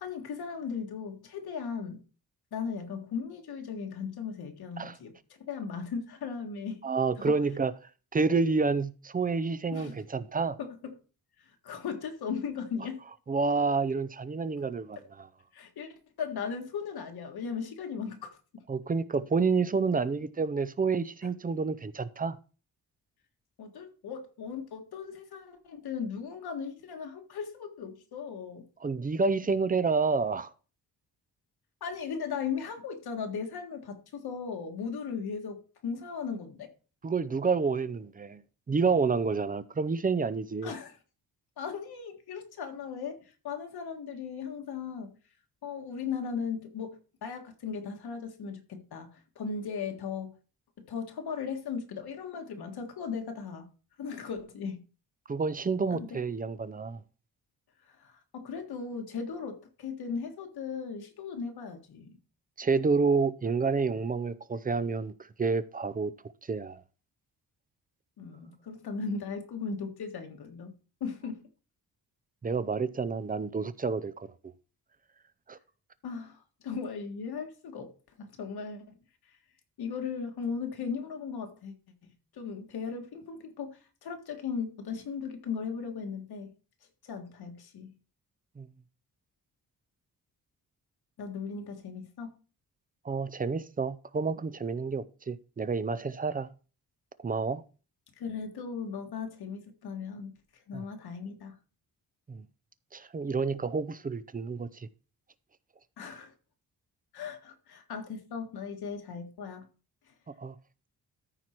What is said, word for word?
아니, 그 사람들도 최대한 나는 약간 공리주의적인 관점에서 얘기하는 거지. 최대한 많은 사람의 아, 다 그러니까 대를 위한 소의 희생은 괜찮다? 그거 어쩔 수 없는 거 아니야? 와, 이런 잔인한 인간을 만나. 일단 나는 손은 아니야. 왜냐면 시간이 많고. 어, 그러니까 본인이 소는 아니기 때문에 소의 희생 정도는 괜찮다? 어쩔, 어, 어, 어떤 세상이든 누군가는 희생을 하- 할 수밖에 없어. 어, 네가 희생을 해라. 아니, 근데 나 이미 하고 있잖아. 내 삶을 바쳐서 모두를 위해서 봉사하는 건데? 그걸 누가 원했는데? 네가 원한 거잖아. 그럼 희생이 아니지. 아니, 그렇지 않아. 왜? 많은 사람들이 항상, 어, 우리나라는 뭐, 마약 같은 게 다 사라졌으면 좋겠다. 범죄에 더, 더 처벌을 했으면 좋겠다. 이런 말들 많잖아. 그거 내가 다 하는 거지. 그건 신도 안 못해, 돼. 이 양반아. 아, 그래도 제도를 어떻게든 해서든 시도는 해봐야지. 제도로 인간의 욕망을 거세하면 그게 바로 독재야. 음, 그렇다면 나의 꿈은 독재자인 걸로. 내가 말했잖아. 난 노숙자가 될 거라고. 아, 정말 이해할 수가 없다. 정말 이거를 오늘 괜히 물어본 것 같아. 좀 대화를 핑퐁핑퐁 철학적인 어떤 심도 깊은 걸 해보려고 했는데 쉽지 않다, 역시. 음. 나 놀리니까 재밌어? 어, 재밌어. 그거만큼 재밌는 게 없지. 내가 이 맛에 살아. 고마워. 그래도 너가 재밌었다면 어, 그나마 다행이다. 음. 참, 이러니까 호구수를 듣는 거지. 아, 됐어. 나 이제 잘 거야. 어, 어.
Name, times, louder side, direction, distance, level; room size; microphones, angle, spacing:
voice 1, 0.0-2.0 2.5-5.1 5.4-6.8 7.2-7.4 9.7-9.9 10.6-10.9 11.4-13.0 15.0-15.1 15.5-18.6 23.6-28.6 31.8-36.7 40.6-40.9 41.6-45.1 45.6-47.0 47.2-50.4 50.8-53.7 54.0-54.8 55.9-56.2 57.9-62.2 68.2-70.7 71.0-71.4 76.0-77.9 78.2-78.9 79.8-81.8 82.3-86.5 87.0-87.9 91.2-92.3 98.2-100.3 100.7-101.6 106.0-106.3 107.1-109.7, left 6 dB, 80° left, 1.8 m, -37 dB
voice 2, 6.8-7.7 8.1-10.6 13.3-15.3 18.7-22.4 28.8-30.5 37.0-38.4 38.7-40.7 55.3-57.0 62.6-65.1 65.4-66.1 66.5-66.8 72.4-74.3 75.5-75.6 88.6-88.7 93.0-96.5 97.2-97.6 100.7-100.8 102.3-102.4 102.9-104.9 110.3-110.6, right 4 dB, 25° right, 0.5 m, -29 dB
14.0 x 4.6 x 4.5 m
wide cardioid pair, 135°, 37 cm